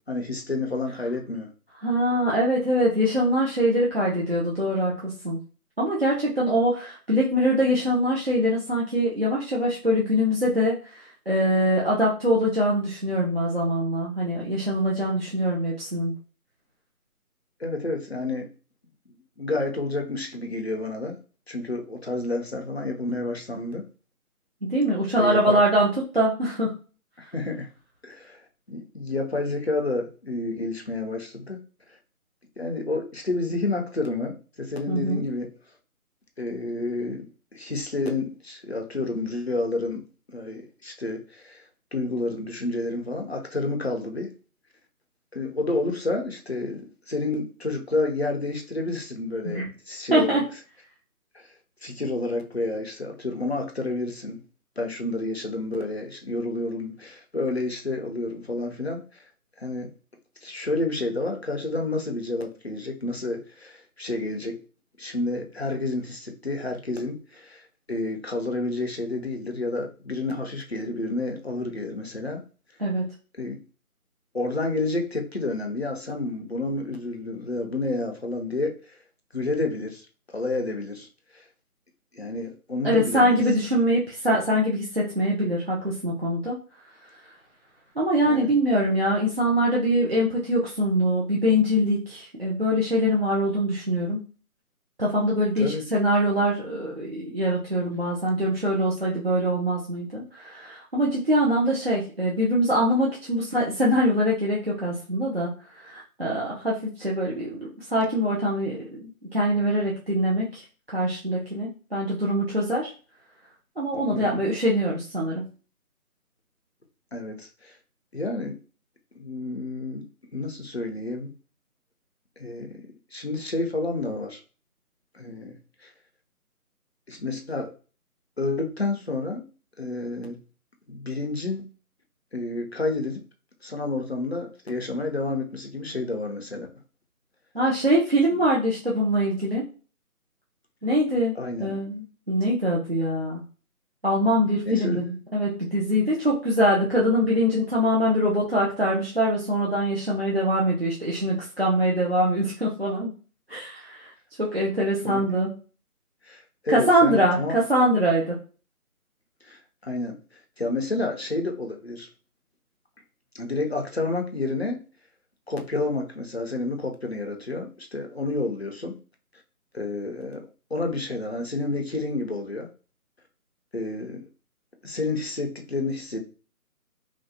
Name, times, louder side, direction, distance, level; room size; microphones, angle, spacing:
voice 1, 0.1-1.5 17.6-18.5 19.4-21.2 21.5-23.9 25.2-25.6 27.2-27.7 28.0-28.4 28.7-31.6 32.6-35.5 36.4-37.2 37.5-40.0 40.3-41.6 41.9-44.3 45.3-50.4 51.3-51.4 51.8-54.4 54.8-59.0 59.6-59.9 60.4-64.6 65.0-72.4 73.4-73.6 74.3-78.7 79.3-80.1 80.3-81.1 81.3-81.4 82.1-83.4 88.2-88.5 95.6-95.8 114.1-114.4 117.1-117.7 118.1-118.6 119.2-120.0 120.3-121.3 122.4-122.8 123.1-124.4 125.1-125.9 127.1-127.7 128.4-129.5 129.8-130.4 130.9-131.7 132.3-133.2 133.6-136.7 138.3-138.5 141.4-141.8 144.6-145.0 155.0-155.2 156.2-157.6 159.4-160.2 160.6-162.1 163.3-164.8 165.5-169.0 169.7-172.7 173.7-174.2 174.8-176.2, left 2 dB, 45° left, 0.5 m, -30 dB
voice 2, 1.8-5.4 5.8-10.8 11.3-16.1 24.6-26.8 34.9-35.2 49.4-49.7 50.1-50.4 72.8-73.0 82.8-86.6 88.0-94.2 95.0-105.5 105.8-108.8 109.3-110.6 110.9-112.9 113.8-115.4 137.5-139.6 140.8-143.4 144.0-153.1 153.5-154.0 154.4-155.5 156.7-158.4, equal, 45° right, 0.5 m, -23 dB
3.0 x 2.6 x 2.6 m
figure-of-eight pair, 170°, 45 cm